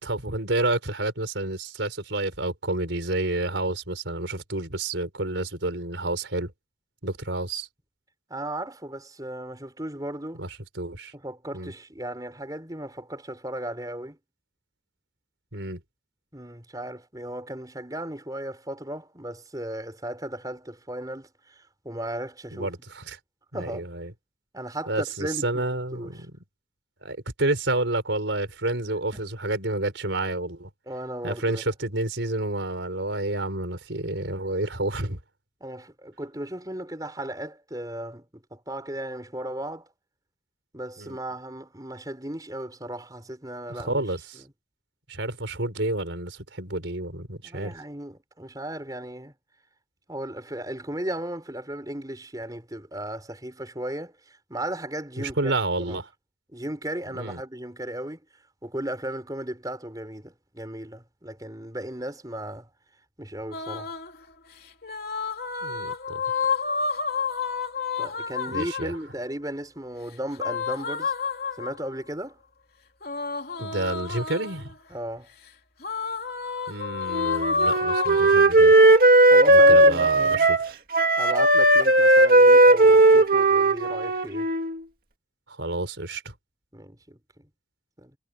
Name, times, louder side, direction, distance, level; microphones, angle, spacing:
voice 1, 0.0-6.5 7.0-7.7 10.4-11.1 11.5-11.7 15.5-15.8 22.5-23.2 23.5-24.1 24.9-26.4 27.0-30.7 31.2-35.2 41.0-41.2 43.7-44.4 45.1-47.7 55.2-56.0 57.1-57.4 65.6-66.2 68.5-68.9 73.6-74.7 76.7-78.8 79.5-80.6 85.5-86.3, right 2 dB, 80° right, 4.3 m, -29 dB
voice 2, 8.3-10.4 11.1-14.2 16.3-22.7 23.5-23.9 24.5-25.6 25.9-26.3 29.1-29.3 30.9-31.6 35.6-39.9 40.7-44.0 47.4-49.3 50.1-56.0 56.5-58.2 58.6-62.7 63.2-64.0 68.0-71.1 71.6-72.4 74.9-75.3 79.3-80.5 81.2-84.5 86.7-87.5 88.0-88.2, right 1 dB, 20° right, 5.4 m, -36 dB
sound 1, 63.5-64.2 64.8-69.0 70.3-71.9 73.0-74.7 75.8-78.3, left 5 dB, 55° left, 3.4 m, -30 dB
Wind instrument woodwind instrument, 77.1-80.7 80.9-84.8, right 1 dB, 50° right, 2.3 m, -17 dB
head